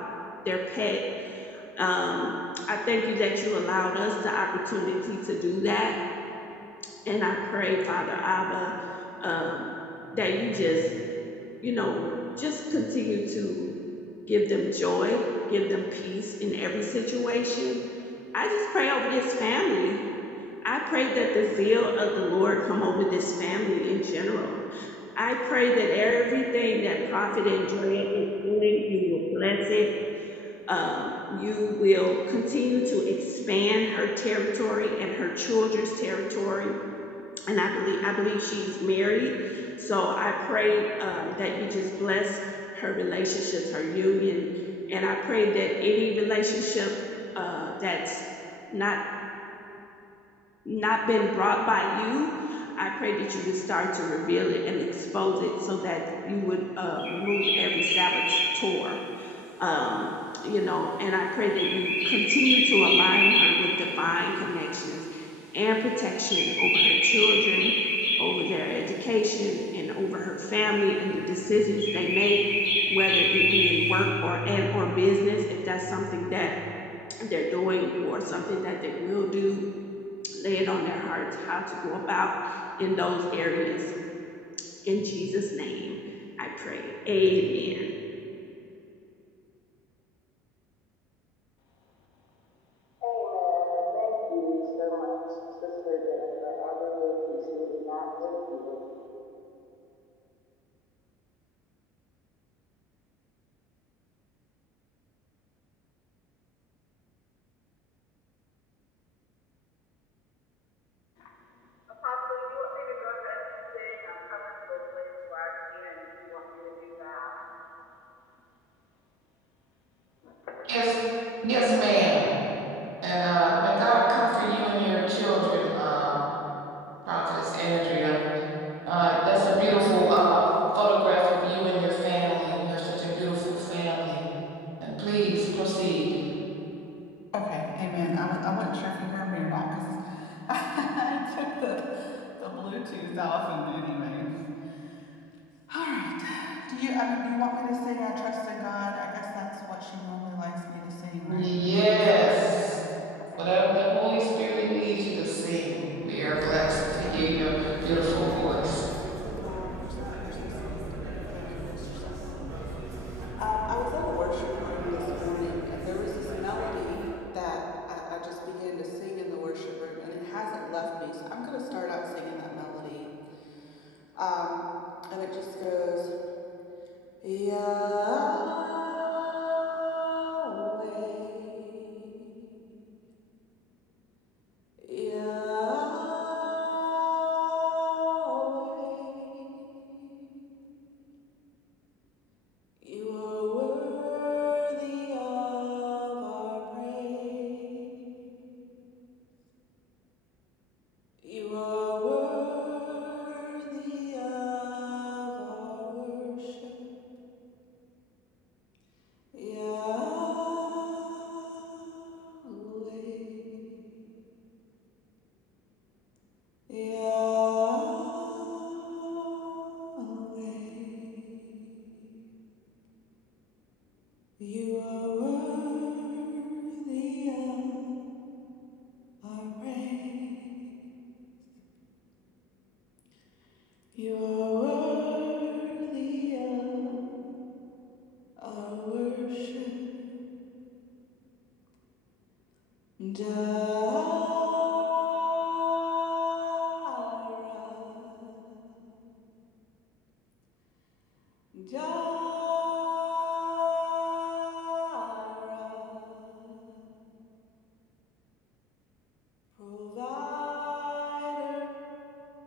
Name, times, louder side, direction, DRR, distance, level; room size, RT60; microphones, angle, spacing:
voice 1, 0.5-5.9 7.1-9.7 10.1-11.0 11.6-13.7 14.3-17.8 18.3-20.0 20.6-29.9 30.2-36.8 37.5-46.9 47.4-48.2 48.7-49.0 50.7-60.1 60.4-76.5 77.2-79.6 80.3-83.9 84.8-87.9, left 2 dB, 20° left, 2 dB, 0.6 m, -27 dB
sound 1, 57.0-58.5 61.5-63.5 66.3-68.2 71.8-74.0, left 1 dB, 70° left, 1.9 m, -23 dB
voice 2, 93.0-95.2 95.6-98.8 112.0-113.4 113.7-117.3 120.2-120.3 137.3-144.3 145.7-152.8 153.2-153.5 159.3-160.8 161.3-162.5 163.4-167.0 167.3-167.6 167.9-173.1 174.1-174.6 175.1-176.1 177.2-182.6 184.9-190.8 192.8-198.5 201.2-206.9 209.3-213.8 216.7-222.1 224.4-227.9 229.2-230.7 233.9-237.3 238.4-240.2 243.0-248.6 251.5-256.8 259.6-261.7, left 4 dB, 55° left, 1 dB, 1.1 m, -32 dB
voice 3, 120.6-120.9 121.4-122.3 123.0-126.2 127.0-128.4 128.9-134.2 134.8-136.3 151.3-152.8 153.4-158.8, right 1 dB, 70° right, -5 dB, 1.3 m, -25 dB
sound 2, 156.3-167.1, right 1 dB, 35° right, 1.7 m, -37 dB
7.2 x 6.0 x 4.8 m, 2.9 s
figure-of-eight pair, 60°, 9 cm